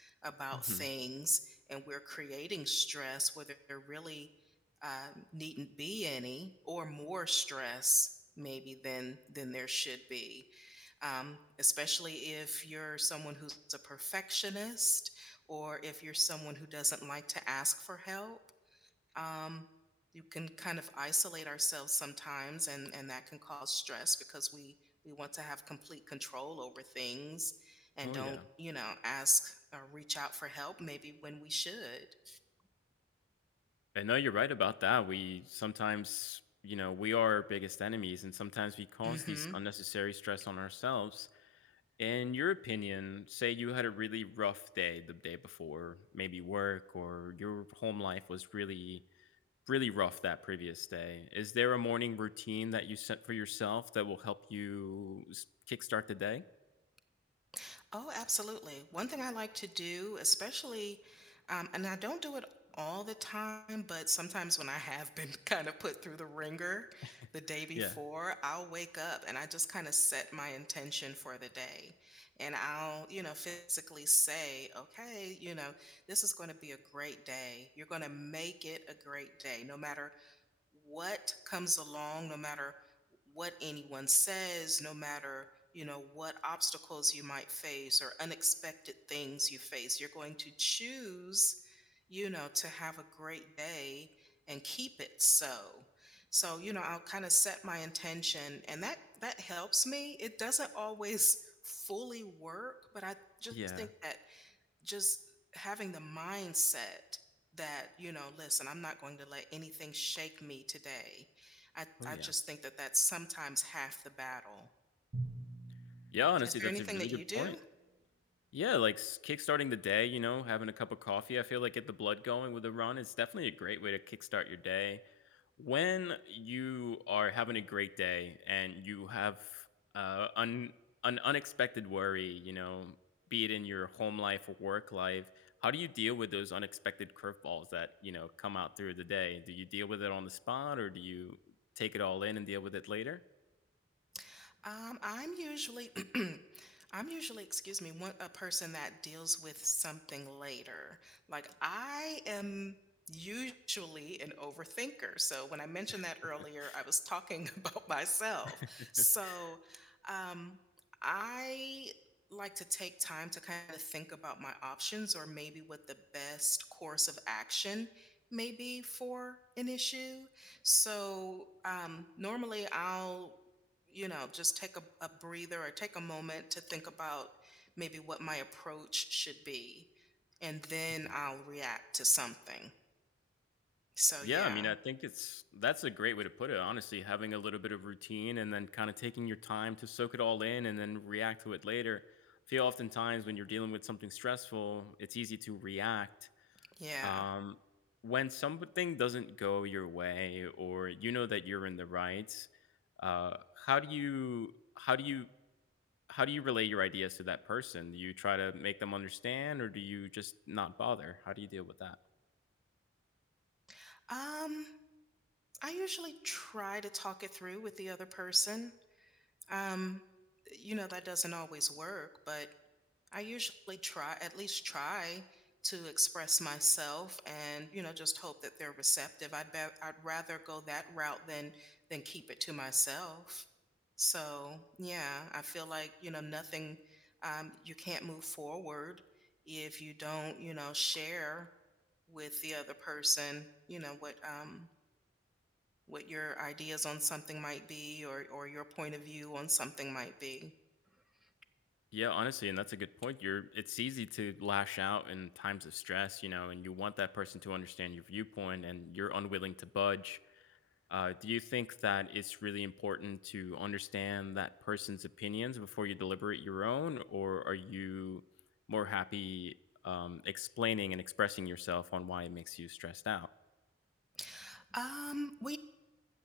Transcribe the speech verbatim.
about Mhm. things and we're creating stress where there really um, needn't be any, or more stress maybe than than there should be. Um, especially if you're someone who's a perfectionist, or if you're someone who doesn't like to ask for help. um, you can kind of isolate ourselves sometimes, and, and that can cause stress because we, we want to have complete control over things and Oh, don't, yeah. you know, ask or reach out for help maybe when we should. I know you're right about that. We sometimes, you know, we are our biggest enemies, and sometimes we cause these Hmm. unnecessary stress on ourselves. In your opinion, say you had a really rough day the day before, maybe work or your home life was really, really rough that previous day. Is there a morning routine that you set for yourself that will help you s- kickstart the day? Oh, absolutely. One thing I like to do, especially, um, and I don't do it all the time, but sometimes when I have been kind of put through the ringer the day Yeah. before, I'll wake up and I just kind of set my intention for the day. And I'll, you know, physically say, okay, you know, this is going to be a great day. You're going to make it a great day, no matter what comes along, no matter what anyone says, no matter, you know, what obstacles you might face or unexpected things you face. You're going to choose, you know, to have a great day and keep it so. So, you know, I'll kind of set my intention, and that that helps me. It doesn't always fully work, but I just Yeah. think that just having the mindset that, you know, listen, I'm not going to let anything shake me today. i, Oh, I yeah. just think that that's sometimes half the battle. Yeah, Is honestly, there that's a anything really that you good do? point. Yeah, like s- kickstarting the day, you know, having a cup of coffee, I feel like get the blood going with a run is definitely a great way to kickstart your day. When you are having a great day and you have uh, un- an unexpected worry, you know, be it in your home life or work life, how do you deal with those unexpected curveballs that, you know, come out through the day? Do you deal with it on the spot or do you take it all in and deal with it later? Um, I'm usually, I'm usually, excuse me, one a person that deals with something later. Like I am usually an overthinker. So when I mentioned that earlier, I was talking about myself. So um, I like to take time to kind of think about my options, or maybe what the best course of action may be for an issue. So um, normally I'll, you know, just take a, a breather or take a moment to think about maybe what my approach should be. And then I'll react to something. So, Yeah, I mean, yeah. I think it's that's a great way to put it. Honestly, having a little bit of routine and then kind of taking your time to soak it all in and then react to it later. I feel oftentimes when you're dealing with something stressful, it's easy to react. Yeah. Um, when something doesn't go your way, or you know that you're in the right, uh, how do you how do you how do you relay your ideas to that person? Do you try to make them understand, or do you just not bother? How do you deal with that? Um, I usually try to talk it through with the other person. Um, you know, that doesn't always work, but I usually try, at least try to express myself, and, you know, just hope that they're receptive. I'd bet I'd rather go that route than than keep it to myself. So, yeah, I feel like, you know, nothing, um, you can't move forward if you don't, you know, share with the other person, you know, what um what your ideas on something might be, or or your point of view on something might be. Yeah, honestly, and that's a good point. You're it's easy to lash out in times of stress, you know, and you want that person to understand your viewpoint and you're unwilling to budge. Uh, do you think that it's really important to understand that person's opinions before you deliberate your own, or are you more happy um, explaining and expressing yourself on why it makes you stressed out? Um, we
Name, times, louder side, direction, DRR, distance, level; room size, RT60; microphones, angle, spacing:
voice 1, 0.0-4.3 4.8-8.1 8.4-18.4 19.1-19.7 20.1-24.7 25.0-32.4 39.0-39.6 57.5-62.5 62.7-80.4 80.8-82.7 83.3-85.5 85.7-101.4 101.6-103.2 103.4-104.6 104.8-105.2 105.5-107.0 107.5-114.7 116.4-117.6 144.1-152.8 153.1-160.6 161.0-161.9 162.3-173.3 173.9-180.1 180.4-182.7 184.0-184.7 196.8-197.3 213.7-214.8 215.6-218.7 219.0-219.1 219.5-220.0 220.5-222.5 223.1-233.4 234.0-239.0 239.5-241.5 242.1-244.7 245.9-250.5 274.2-275.6, equal, ahead, 11 dB, 0.4 m, -39 dB
voice 2, 0.5-0.8 28.0-28.4 33.9-41.3 42.0-49.0 49.7-56.4 67.8-68.0 103.5-103.9 112.0-112.3 116.1-117.6 118.5-125.0 125.6-129.6 129.9-130.7 131.0-132.9 133.3-135.3 135.6-141.4 141.8-143.2 155.9-156.0 156.6-156.7 159.0-159.4 184.2-192.0 192.5-196.1 197.0-197.6 198.0-202.5 203.0-205.3 206.1-212.0 251.9-260.2 260.9-268.2 268.7-269.5 269.8-273.3, left 8 dB, 90° left, 21 dB, 0.3 m, -37 dB
Drum, 115.1-118.1, right 2 dB, 40° right, 1.7 m, -46 dB
14.0 x 7.4 x 7.2 m, 1.1 s
head